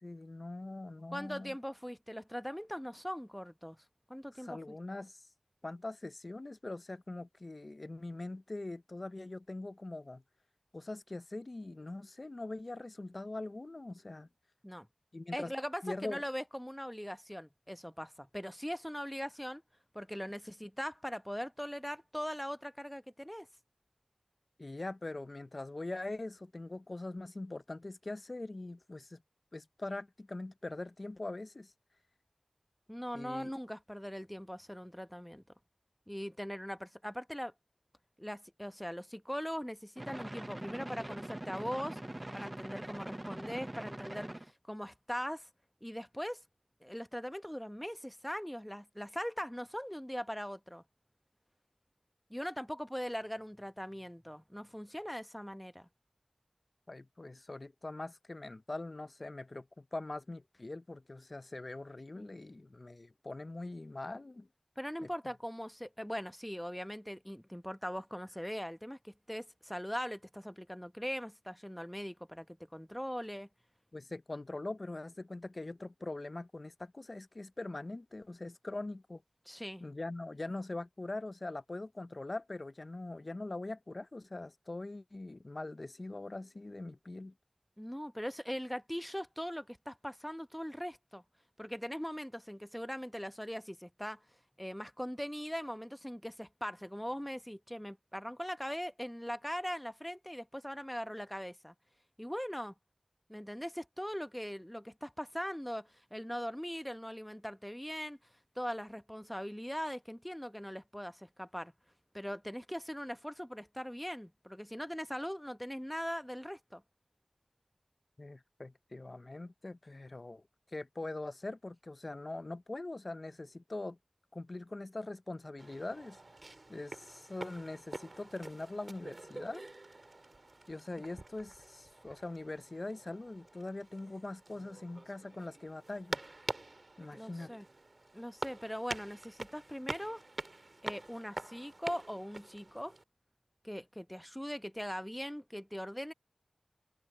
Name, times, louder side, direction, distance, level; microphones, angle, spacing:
voice 1, 0.0-1.6 4.3-5.2 5.6-10.2 10.7-14.3 15.1-15.5 15.8-16.2 24.6-29.2 29.5-31.7 33.1-33.5 56.9-64.5 65.0-65.1 73.9-79.2 79.8-87.3 118.2-120.4 120.7-124.0 124.3-126.2 126.7-129.6 130.7-136.2 137.0-137.5, left 2 dB, 70° left, 0.5 m, -42 dB
voice 2, 1.1-3.8 4.1-4.8 14.6-14.9 15.3-19.6 19.9-23.5 32.9-35.4 36.1-37.5 38.2-42.0 42.3-45.5 45.8-46.4 46.8-50.8 52.3-55.9 62.1-62.3 64.8-73.5 79.5-79.8 87.8-91.2 91.6-94.2 94.6-101.7 102.2-102.7 103.3-108.2 108.6-111.7 112.1-116.8 137.2-137.6 138.1-140.2 140.8-142.9 143.6-146.1, equal, 5° left, 0.8 m, -41 dB
sound 1, 40.0-44.5, right 1 dB, 35° right, 0.5 m, -43 dB
sound 2, 125.6-143.0, right 2 dB, 75° right, 2.0 m, -46 dB
wide cardioid pair, 40°, 0 cm